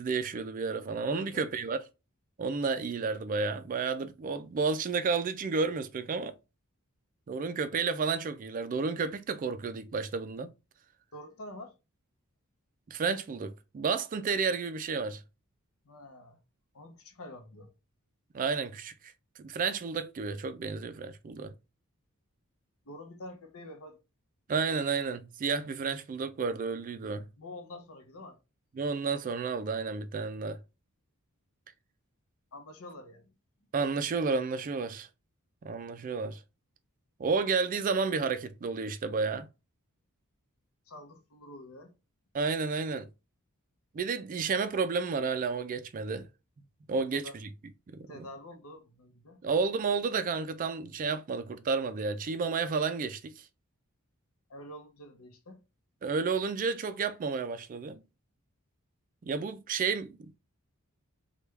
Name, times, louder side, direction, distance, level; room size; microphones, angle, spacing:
voice 1, 0.0-1.8 2.4-6.3 7.3-10.5 12.9-15.2 18.3-18.9 19.4-21.5 24.5-27.3 28.8-30.6 33.7-35.1 35.6-36.4 37.2-39.5 42.3-43.1 43.9-46.3 46.9-47.5 47.9-48.3 49.4-53.4 56.0-58.0 59.2-60.3, right 4 dB, 35° right, 0.3 m, -31 dB
voice 2, 1.1-1.5 11.1-11.7 15.8-16.4 16.7-17.7 22.9-24.0 24.7-24.8 27.4-28.4 32.5-33.3 40.9-41.9 46.9-47.4 48.1-49.4 54.5-55.6, left 1 dB, 70° left, 0.7 m, -47 dB
3.3 x 2.3 x 3.1 m
head